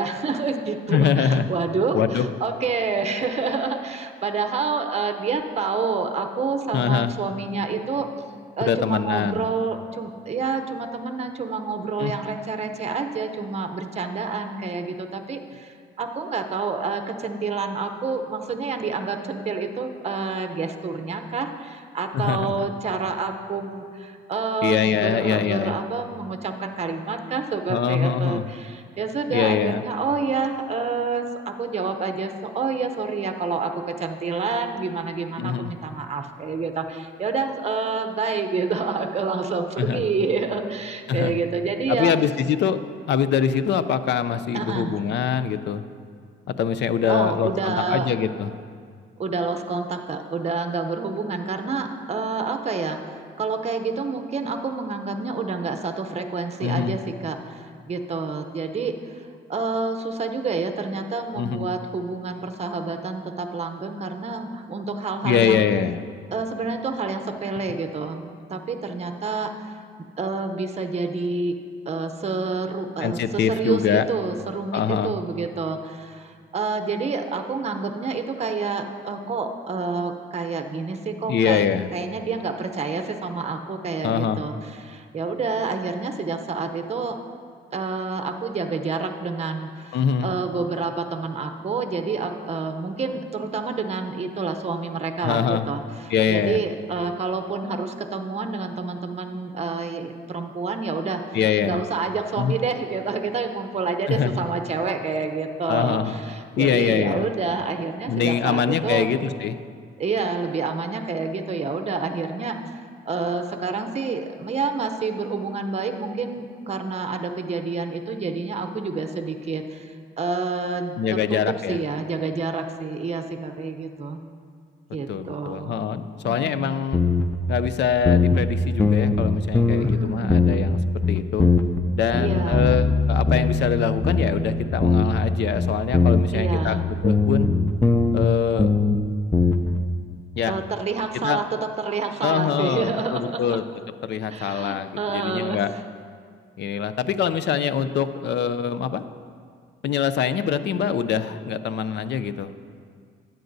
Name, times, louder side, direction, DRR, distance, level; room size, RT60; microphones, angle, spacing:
voice 1, 0.0-8.1 8.6-42.1 44.5-45.0 47.0-48.1 49.2-65.7 66.3-71.5 71.9-81.7 81.9-87.2 87.7-109.1 110.0-124.2 124.9-125.8 126.2-126.9 129.7-130.4 132.2-132.7 136.3-136.9 140.5-143.6 144.3-145.8, right 4 dB, 35° right, 6 dB, 0.7 m, -28 dB
voice 2, 0.9-1.5 1.9-2.2 6.7-7.1 8.6-9.4 12.0-12.1 22.1-22.5 24.6-25.8 27.7-28.4 29.3-29.8 35.4-35.7 39.8-40.0 41.1-41.3 41.9-42.8 43.1-45.8 46.5-48.5 56.6-57.0 61.4-61.6 65.2-66.0 73.0-74.1 74.7-75.1 81.3-81.9 84.0-84.4 89.9-90.3 95.2-95.7 96.1-96.6 101.3-101.8 102.4-102.5 104.1-104.3 105.7-106.1 106.5-107.3 108.1-109.6 121.0-121.8 125.1-127.0 127.5-130.8 131.1-131.5 131.9-136.8 137.0-137.5 138.1-138.7 140.4-140.5 141.2-141.4 142.2-143.6 144.0-145.7 146.6-149.0 149.8-152.5, left 8 dB, 60° left, 13 dB, 0.5 m, -23 dB
sound 1, 126.9-127.4 127.7-127.8 128.1-128.5 128.8-130.0 130.3-130.8 131.0-131.8 132.1-135.3 135.6-138.3 138.6-139.0 139.3-139.8, left 3 dB, 10° left, 0.5 m, -20 dB
13.0 x 9.0 x 2.7 m, 2.1 s
cardioid pair, 90°, 20 cm